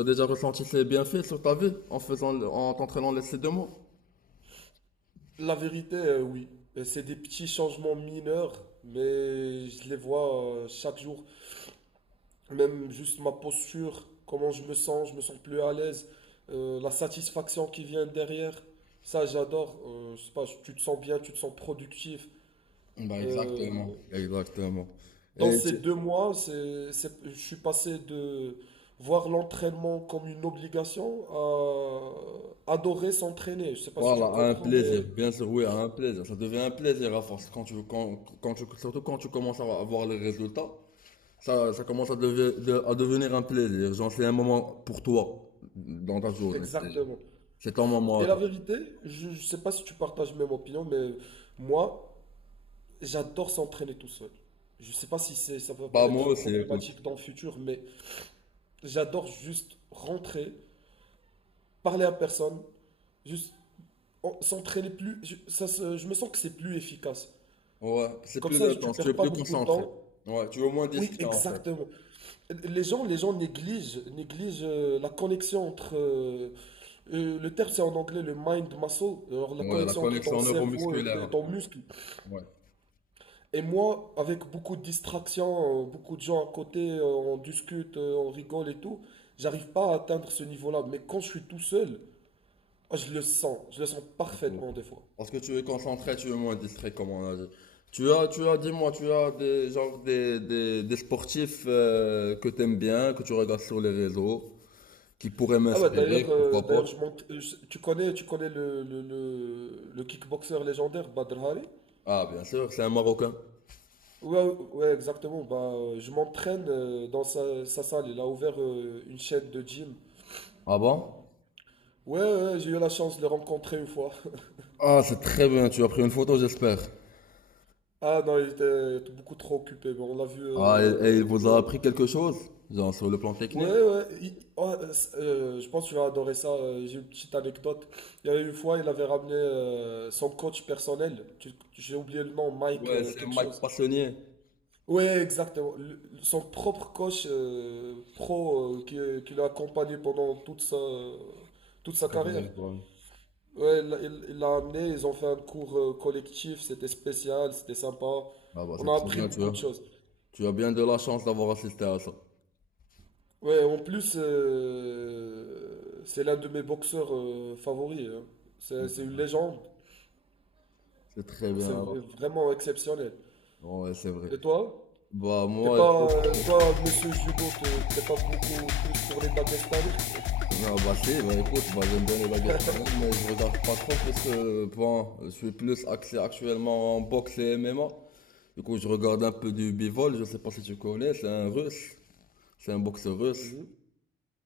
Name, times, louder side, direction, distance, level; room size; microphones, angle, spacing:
voice 1, 0.0-3.7 23.0-24.9 25.4-25.6 34.0-40.7 41.4-45.3 45.7-47.0 47.6-48.3 55.9-56.8 67.8-69.7 70.3-71.6 79.6-81.3 82.3-82.5 94.5-94.6 95.2-104.4 104.8-106.2 106.5-106.8 112.1-113.4 120.7-121.1 124.8-126.9 130.6-133.7 142.8-144.1 152.2-152.8 158.5-159.6 160.3-162.1 168.8-169.1 171.3-171.9 173.6-174.3 175.1-175.8 180.5-187.9 188.6-191.9 192.6-193.5, left 7 dB, 45° left, 1.0 m, -28 dB
voice 2, 5.4-6.5 6.7-11.7 12.5-18.6 19.0-22.3 23.2-24.0 25.4-35.0 46.5-47.2 48.2-52.0 53.0-54.3 54.8-55.9 56.6-58.3 58.8-59.6 59.9-60.6 61.8-62.6 63.3-63.5 64.2-67.3 68.4-69.9 71.0-82.3 83.2-92.0 92.9-95.0 105.7-111.7 114.2-120.5 122.1-124.8 128.0-130.9 131.4-131.6 133.5-143.5 144.9-151.5 151.8-152.5 153.5-158.3 158.8-159.8 163.4-168.3 168.6-169.6 169.9-170.0 171.5-173.2 174.3-174.8 175.6-180.3 182.3-182.9 193.4-193.7, right 4 dB, 30° right, 1.3 m, -31 dB
sound 1, 176.1-184.4, left 12 dB, 70° left, 0.7 m, -30 dB
19.5 x 17.5 x 8.8 m
cardioid pair, 90°, 20 cm